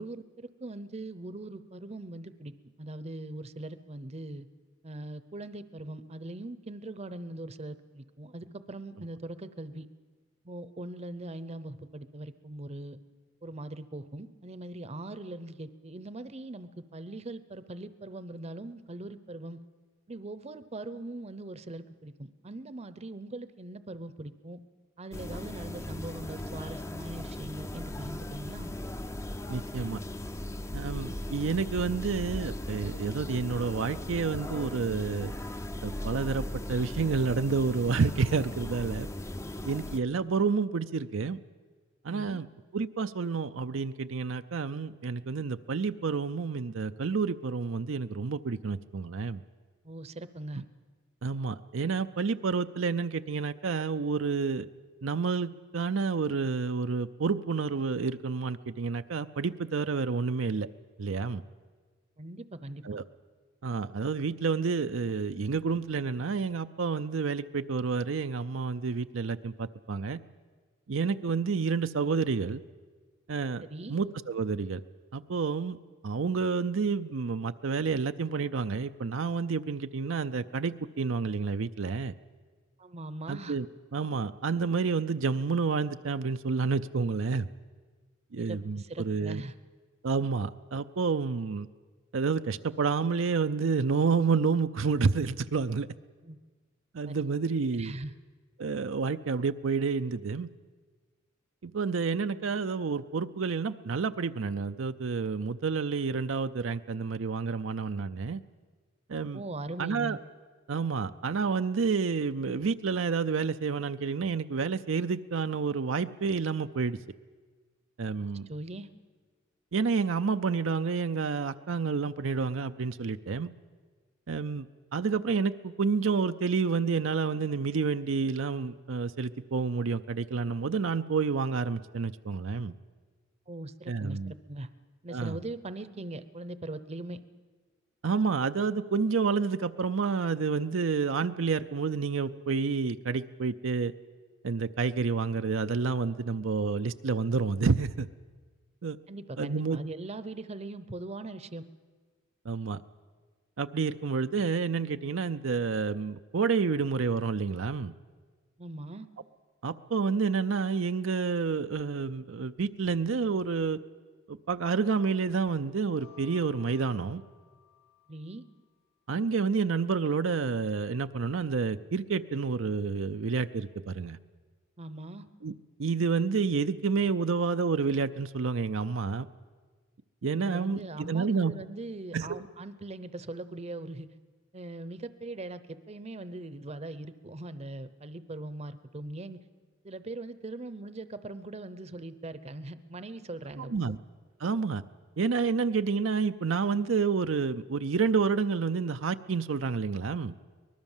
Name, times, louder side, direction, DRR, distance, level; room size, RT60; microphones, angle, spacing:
voice 1, 0.0-2.5 2.8-4.5 4.8-9.9 10.4-13.0 13.4-19.6 20.1-24.6 25.0-28.7 39.4-39.7 42.1-42.4 49.8-50.6 62.2-63.0 73.7-74.0 82.8-83.6 88.4-89.5 96.2-96.4 97.1-97.2 97.7-98.1 109.3-110.2 118.5-118.9 133.5-134.7 135.0-137.2 149.1-151.6 158.6-159.1 168.1-168.4 174.8-175.2 180.4-184.1 184.5-189.4 189.8-193.7, right 2 dB, 35° right, 14 dB, 0.7 m, -41 dB
sound 1, 25.1-40.0, left 1 dB, 15° left, 0.6 m, -38 dB
voice 2, 29.5-30.0 30.7-35.3 35.8-39.1 39.6-41.4 42.0-42.5 42.7-49.4 51.2-54.7 55.0-60.7 61.0-61.4 62.8-63.0 63.6-70.2 70.9-72.6 73.3-73.6 73.9-74.8 75.1-75.8 76.0-82.1 83.3-83.7 83.9-87.5 88.3-89.4 90.0-91.7 92.1-95.9 96.9-97.9 98.6-100.5 101.6-108.4 109.1-109.4 109.8-110.2 110.7-117.0 118.0-118.5 119.7-123.5 124.3-132.7 133.9-134.3 135.1-135.4 138.0-143.9 144.4-148.1 148.8-149.0 149.4-149.8 152.5-152.8 153.6-157.9 159.6-163.8 164.3-167.2 169.1-174.2 175.4-175.5 175.8-179.3 180.2-180.8 181.1-181.5 182.1-182.4 193.6-194.0 194.4-194.8 195.2-200.3, right 5 dB, 80° right, 9 dB, 0.6 m, -29 dB
sound 2, 165.8-168.5, left 8 dB, 85° left, 7.4 m, -58 dB
24.0 x 19.5 x 7.3 m, 1.4 s
head